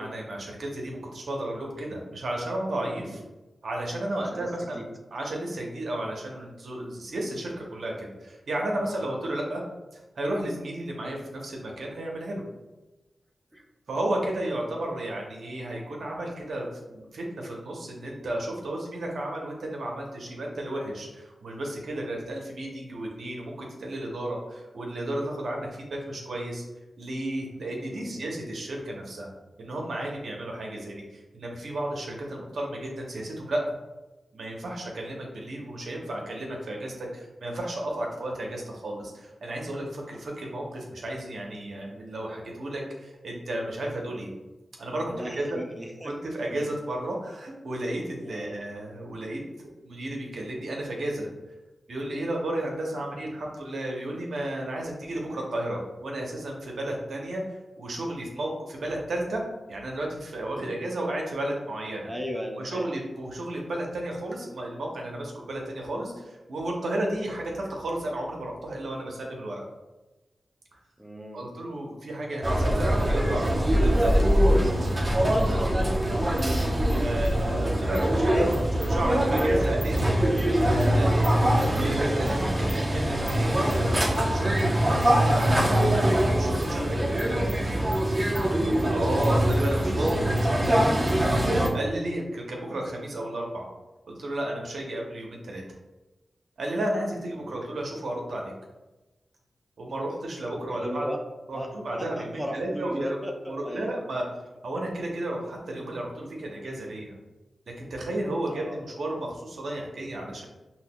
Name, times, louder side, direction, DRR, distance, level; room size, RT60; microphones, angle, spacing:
voice 1, 0.0-3.2 3.6-9.6 9.9-12.4 13.9-26.6 27.0-29.3 29.6-33.7 34.3-44.3 44.8-45.6 46.0-51.3 51.9-59.4 59.7-62.1 62.6-69.6 70.7-70.8 71.3-74.5 75.2-75.8 76.9-78.3 78.9-80.0 80.7-87.4 88.6-91.1 91.7-93.7 94.2-95.6 96.6-98.5 99.8-101.1 101.5-103.2 103.5-104.2 104.6-107.1 107.7-110.5, right 1 dB, 80° right, -1 dB, 0.7 m, -33 dB
voice 2, 4.3-4.9 8.8-9.0 13.5-13.6 27.9-28.3 45.1-46.2 46.5-46.7 48.2-48.5 60.5-60.7 62.0-62.9 71.0-71.5 76.9-77.1 77.9-78.7 78.9-80.8 88.8-89.5 97.4-97.6 100.5-101.2 101.5-101.7 102.0-103.9 108.5-108.8, equal, 10° right, 2 dB, 0.5 m, -36 dB
sound 1, 72.4-91.7, right 1 dB, 40° right, 0.8 m, -23 dB
5.7 x 2.2 x 2.2 m, 1.1 s
cardioid pair, 50°, 0 cm